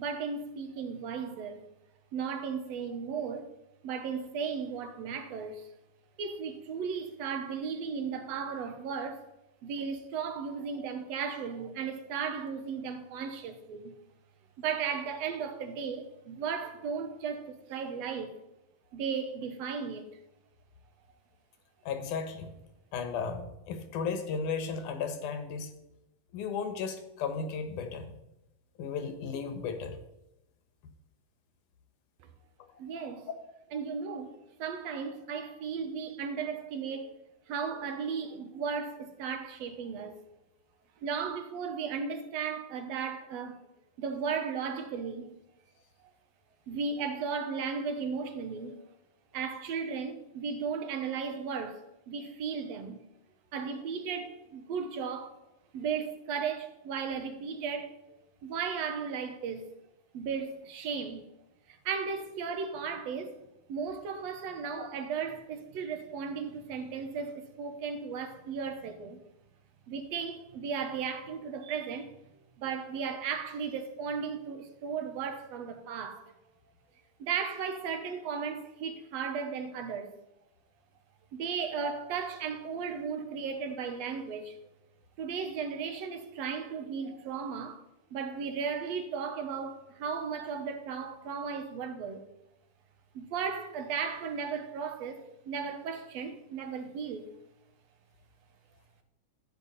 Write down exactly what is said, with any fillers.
but in speaking wiser, not in saying more, but in saying what matters. If we truly start believing in the power of words, we'll stop using them casually and start using them consciously. But at the end of the day, words don't just describe life, they define it. Exactly. And uh, if today's generation understand this, we won't just communicate better, we will live better. Yes, and you know, sometimes I feel we underestimate how early words start shaping us. Long before we understand uh, that uh, the word logically, we absorb language emotionally. As children, we don't analyze words, we feel them. A repeated good job builds courage, while a repeated why are you like this builds shame. And the scary part is, most of us are now adults still responding to sentences spoken to us years ago. We think we are reacting to the present, but we are actually responding to stored words from the past. That's why certain comments hit harder than others. They uh, touch an old wound created by language. Today's generation is trying to heal trauma, but we rarely talk about how much of the trau- trauma is verbal. Words that were never processed, never questioned, never healed.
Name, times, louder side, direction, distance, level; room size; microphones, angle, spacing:
voice 1, 0.0-1.7 2.1-3.5 3.8-5.7 6.2-9.2 9.6-13.9 14.6-18.3 18.9-20.2 32.8-33.3 33.7-37.1 37.5-40.1 41.0-43.6 44.0-45.4 46.7-48.9 49.3-53.0 53.5-55.3 55.7-57.9 58.4-59.7 60.1-61.3 61.7-63.4 63.7-69.2 69.9-72.1 72.6-76.3 77.2-80.1 81.3-84.6 85.2-87.8 88.1-92.2 93.1-97.2, right 6 dB, 65° right, 2.1 m, -35 dB
voice 2, 21.9-22.5 22.9-25.7 26.3-28.2 28.8-30.0 64.6-64.9 81.8-81.9, left 5 dB, 90° left, 2.7 m, -35 dB
13.0 x 8.2 x 4.1 m
omnidirectional pair, 3.5 m